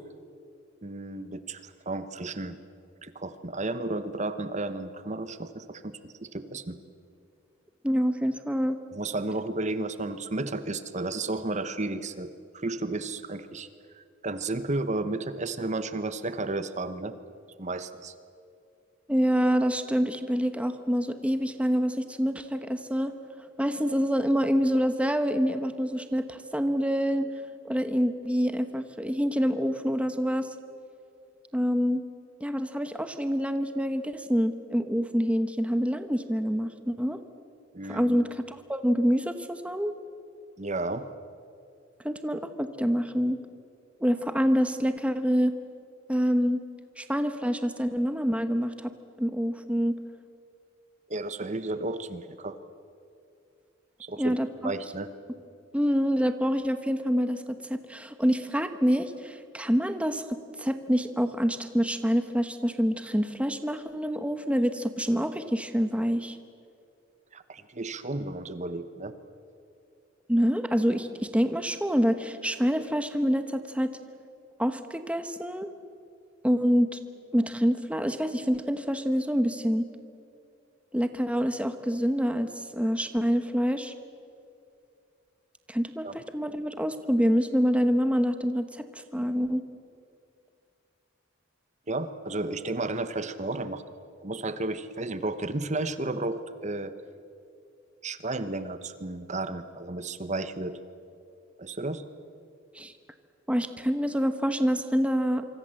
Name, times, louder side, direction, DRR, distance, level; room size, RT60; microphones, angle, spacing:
voice 1, 0.8-2.6 3.0-6.8 8.9-13.7 13.9-17.1 17.6-18.1 37.7-38.2 40.6-41.0 51.1-52.6 54.0-54.4 54.6-55.1 67.3-69.1 86.0-86.1 91.9-93.8 94.2-96.9 98.0-100.8 101.6-102.0, right 2 dB, 35° right, 12 dB, 1.1 m, -33 dB
voice 2, 7.8-8.8 19.1-23.1 23.6-27.3 27.6-30.5 31.5-32.0 32.4-37.2 37.9-39.9 42.0-43.4 44.0-45.5 46.1-46.6 47.0-48.9 49.2-49.9 54.2-54.5 55.7-57.4 57.7-60.2 60.6-66.4 70.3-73.9 74.6-75.7 76.4-77.0 77.3-79.8 80.9-83.9 85.7-89.6 102.7-102.9 103.5-105.4, equal, 5° right, 9 dB, 1.1 m, -26 dB
26.5 x 25.0 x 7.7 m, 2.5 s
head